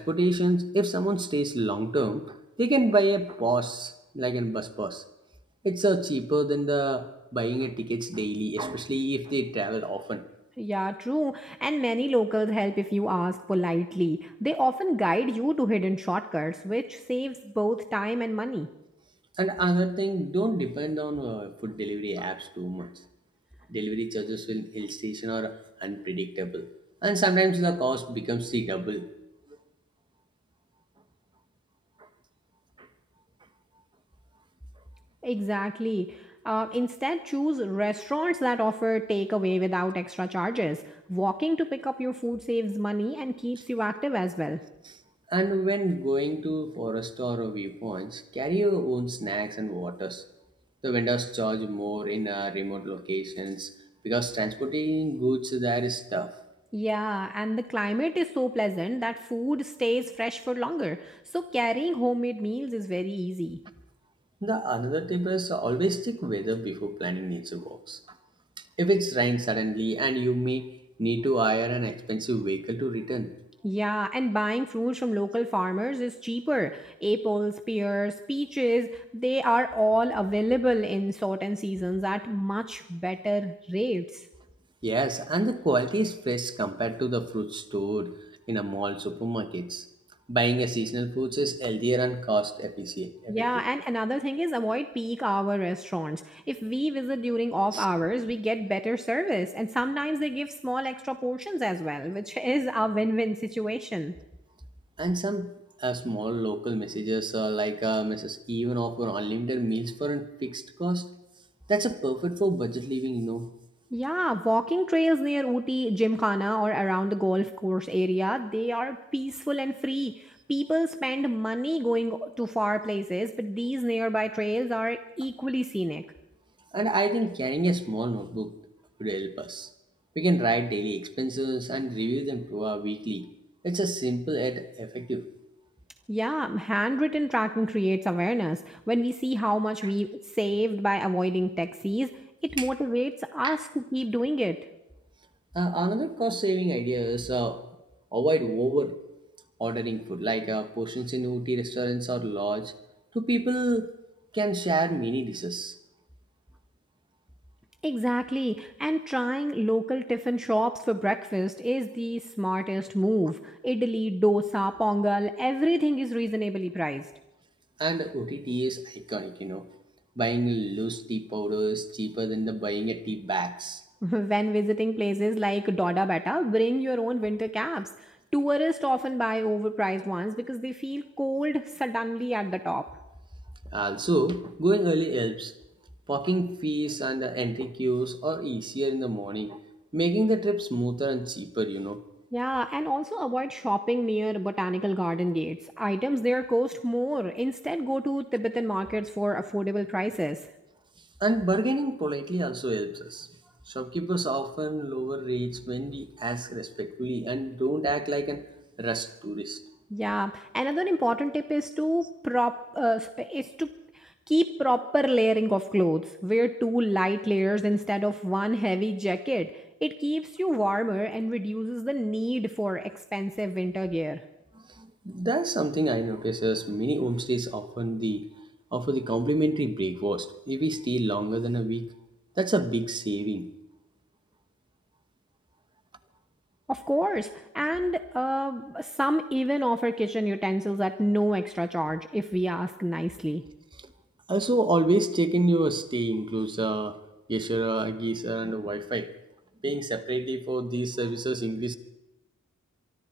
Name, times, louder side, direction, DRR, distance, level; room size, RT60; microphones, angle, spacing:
voice 1, 0.0-5.0 5.6-10.2 19.4-22.9 23.7-26.7 27.0-29.1 29.5-29.6 32.8-32.9 45.3-50.2 50.8-53.7 54.0-56.3 64.4-68.0 68.8-70.7 71.0-73.3 84.8-88.1 88.5-89.9 90.3-93.5 97.7-97.8 105.0-105.5 105.8-111.1 111.7-113.5 126.7-128.5 129.0-129.7 130.1-133.3 133.6-135.2 142.6-142.7 143.4-143.5 145.5-147.6 148.1-149.0 149.6-152.7 153.1-153.9 154.3-155.7 167.8-169.7 170.2-173.8 183.7-185.5 186.1-189.6 189.9-192.0 201.2-203.3 203.7-208.4 208.8-209.6 224.5-228.3 228.7-231.9 232.4-233.5 244.3-247.0 247.3-249.1 249.6-251.8, right 2 dB, 20° right, 11 dB, 1.2 m, -28 dB
voice 2, 10.6-18.7 35.2-44.6 56.7-63.6 73.6-84.3 93.3-104.1 113.9-126.0 136.1-142.1 142.4-144.6 157.8-167.1 174.0-182.9 192.3-200.5 209.9-213.7 213.9-224.2 236.7-243.4, equal, 5° right, 8 dB, 0.7 m, -27 dB
25.0 x 23.5 x 4.5 m, 0.95 s
head